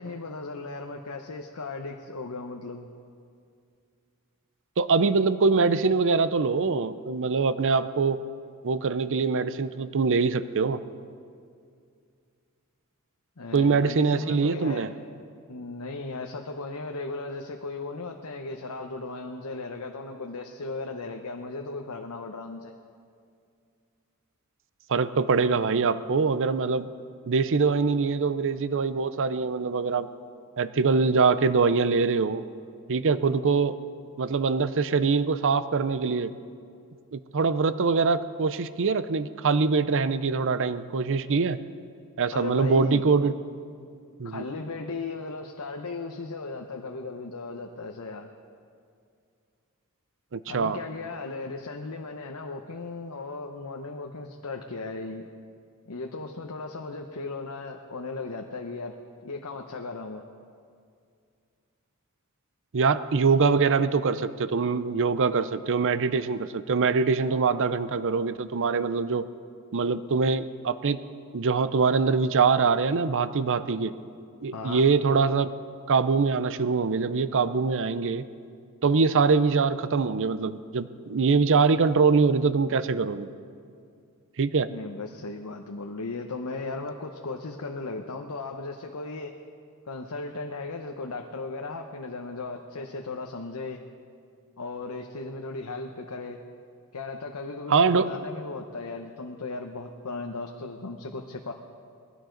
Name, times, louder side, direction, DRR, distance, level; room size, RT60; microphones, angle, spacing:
voice 1, 0.0-2.9 13.4-14.9 15.5-22.7 42.3-43.0 44.2-48.3 50.5-55.3 55.9-58.9 59.2-60.2 74.5-74.8 84.7-89.3 89.9-93.8 94.6-96.4 96.9-101.5, left 3 dB, 90° left, 3 dB, 0.9 m, -36 dB
voice 2, 4.8-8.2 8.6-10.8 13.5-14.9 24.9-26.9 27.3-30.1 30.6-32.4 32.9-33.8 34.2-36.3 37.1-41.6 42.2-43.3 44.2-44.4 50.3-50.8 62.7-69.3 69.7-71.0 71.3-73.9 74.4-75.5 75.9-78.2 78.8-83.3 84.4-84.7 97.7-98.1, right 4 dB, 60° right, 14 dB, 0.6 m, -23 dB
21.0 x 16.0 x 3.9 m, 2.3 s
head